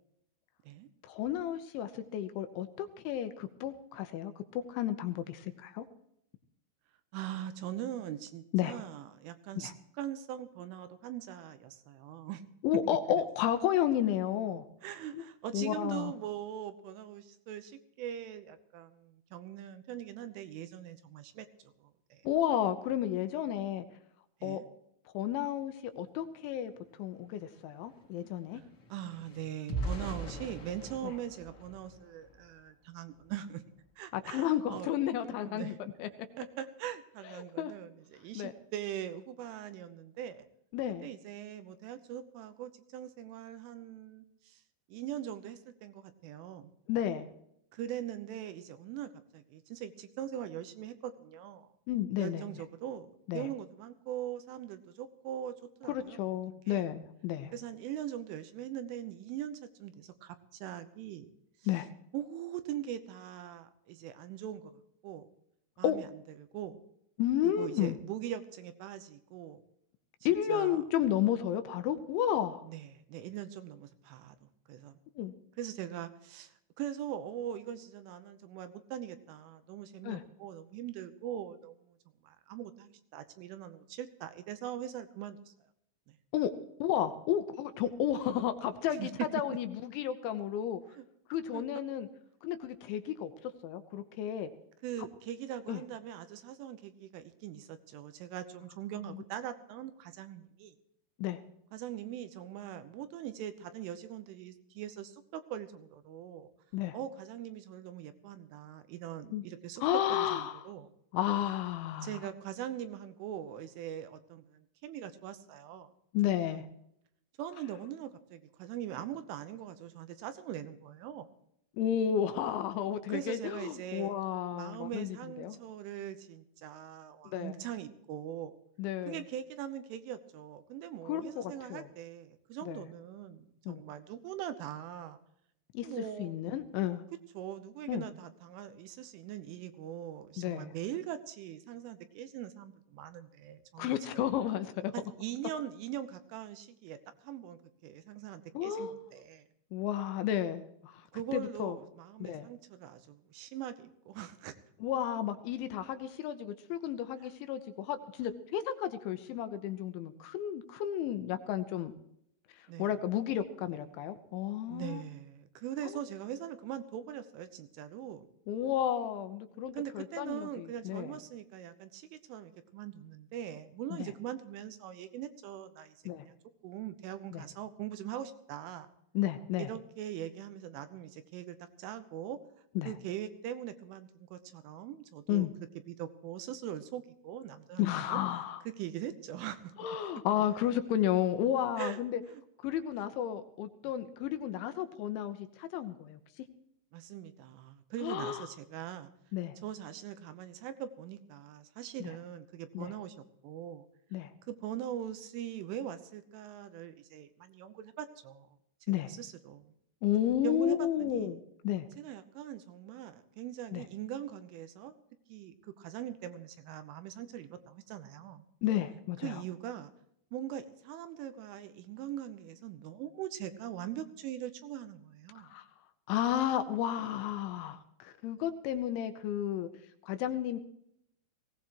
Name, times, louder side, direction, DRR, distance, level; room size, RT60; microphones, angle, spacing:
voice 1, 1.0-5.9 8.5-8.8 9.6-9.7 12.6-14.7 15.1-15.2 15.5-16.1 22.2-23.9 24.4-24.6 25.1-26.7 27.0-28.6 31.0-31.1 34.1-35.7 36.0-36.1 37.3-37.7 38.4-38.5 40.7-41.1 46.9-47.3 51.9-52.4 53.3-53.5 55.9-57.5 61.7-61.9 65.8-66.0 67.2-68.0 70.3-72.7 75.2-75.3 80.0-80.2 86.3-86.5 86.8-90.8 91.3-92.1 92.4-93.3 93.6-94.5 95.7-95.8 99.1-99.2 101.2-101.4 106.7-107.0 109.3-109.4 109.8-110.6 111.1-112.2 116.1-116.7 121.8-125.6 127.3-127.6 128.8-129.2 131.1-131.9 132.6-132.8 133.7-133.8 135.7-135.9 136.2-137.0 137.9-138.1 140.4-140.7 143.8-144.9 148.5-149.1 149.7-150.9 151.3-151.8 152.2-152.5 154.8-161.9 162.8-165.0 165.8-166.0 168.5-171.1 173.9-174.1 176.1-176.3 177.3-177.4 179.1-179.7 182.8-182.9 185.3-185.5 187.8-188.6 189.8-192.2 192.6-196.2 198.0-198.5 199.3-199.6 202.0-202.1 202.7-202.9 204.1-204.3 208.9-209.1 210.0-211.9 213.7-213.8 218.6-219.4 225.4-225.7 226.1-229.7 230.0-230.6, left 11 dB, 80° left, 9 dB, 3.1 m, -32 dB
voice 2, 7.1-12.4 14.8-22.2 24.4-24.7 28.9-33.6 34.0-34.9 35.5-35.8 36.4-40.5 41.0-44.6 44.9-46.7 47.7-51.7 52.2-55.6 55.8-56.2 56.7-56.9 57.5-61.3 62.1-64.7 65.0-65.3 65.8-66.1 66.4-66.8 67.4-69.6 70.5-70.8 72.7-75.0 75.6-82.0 82.3-85.5 89.0-89.3 91.0-91.1 91.5-91.6 94.8-100.8 101.7-106.5 106.9-109.8 110.1-110.9 112.0-115.9 117.4-121.3 123.1-124.2 124.5-128.6 129.1-135.2 135.8-136.6 137.4-144.0 144.9-147.0 147.2-149.5 151.1-154.5 158.2-158.3 162.7-163.0 164.7-168.2 169.7-176.0 176.2-176.4 176.6-178.9 179.6-182.4 182.9-185.5 185.9-187.8 188.1-188.2 188.7-189.7 191.8-192.0 192.3-192.4 196.9-199.1 199.6-203.9 204.5-208.5 209.1-209.7 210.4-211.3 212.0-215.0 215.3-218.5 219.2-219.9 220.3-225.5, right 11 dB, 85° right, 10 dB, 3.4 m, -42 dB
sound 1, 26.7-26.8 27.1-32.6 33.1-33.3 33.7-33.9, right 2 dB, 40° left, 2.1 m, -42 dB
20.0 x 17.0 x 3.1 m, 0.74 s
omnidirectional pair, 5.7 m